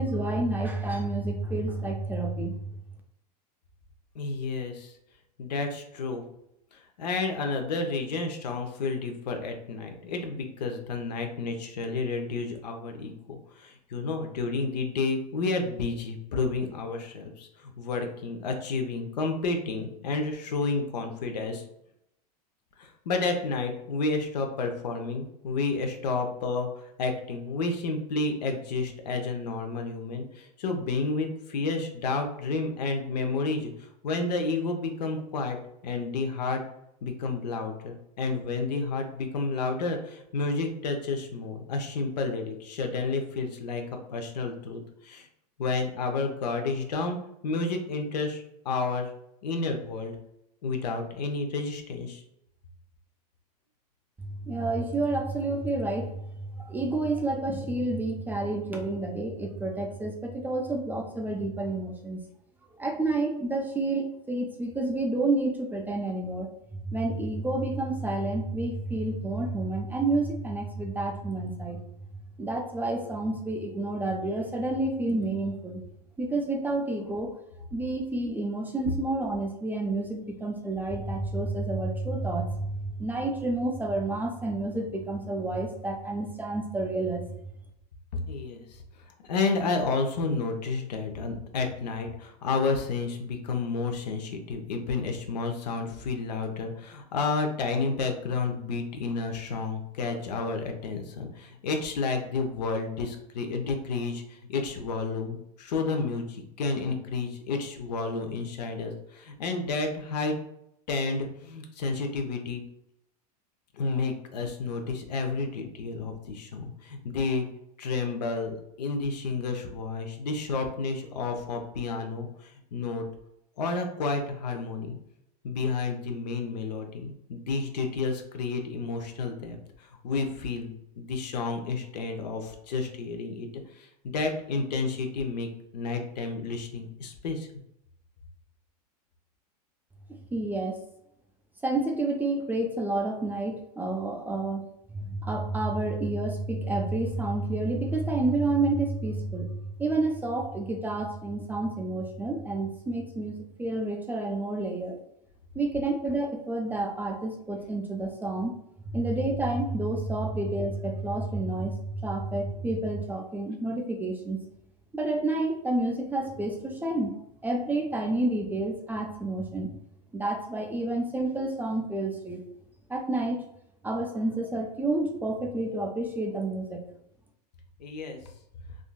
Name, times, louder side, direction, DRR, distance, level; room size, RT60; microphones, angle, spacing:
voice 1, 0.0-2.7 54.2-62.2 62.8-66.5 66.8-71.8 72.4-75.8 76.2-77.4 77.7-87.2 140.3-140.8 141.6-155.0 155.6-158.6 158.8-164.4 164.9-167.1 167.4-169.7 170.1-172.4 172.9-173.4 173.8-176.8, right 2 dB, 10° right, 2 dB, 0.4 m, -29 dB
voice 2, 4.1-4.9 5.4-6.2 6.7-21.6 22.8-33.7 34.0-35.6 35.8-36.6 37.0-43.8 44.1-45.3 45.6-47.2 47.4-49.1 49.4-50.2 50.6-52.2 88.3-88.8 89.3-110.4 110.9-112.6 113.7-117.5 117.8-123.1 123.6-125.0 125.4-133.5 133.7-135.5 135.7-137.5 177.8-178.2, left 4 dB, 85° left, 5 dB, 0.6 m, -31 dB
3.7 x 2.3 x 2.2 m, 0.78 s
hypercardioid pair, 110°, 21 cm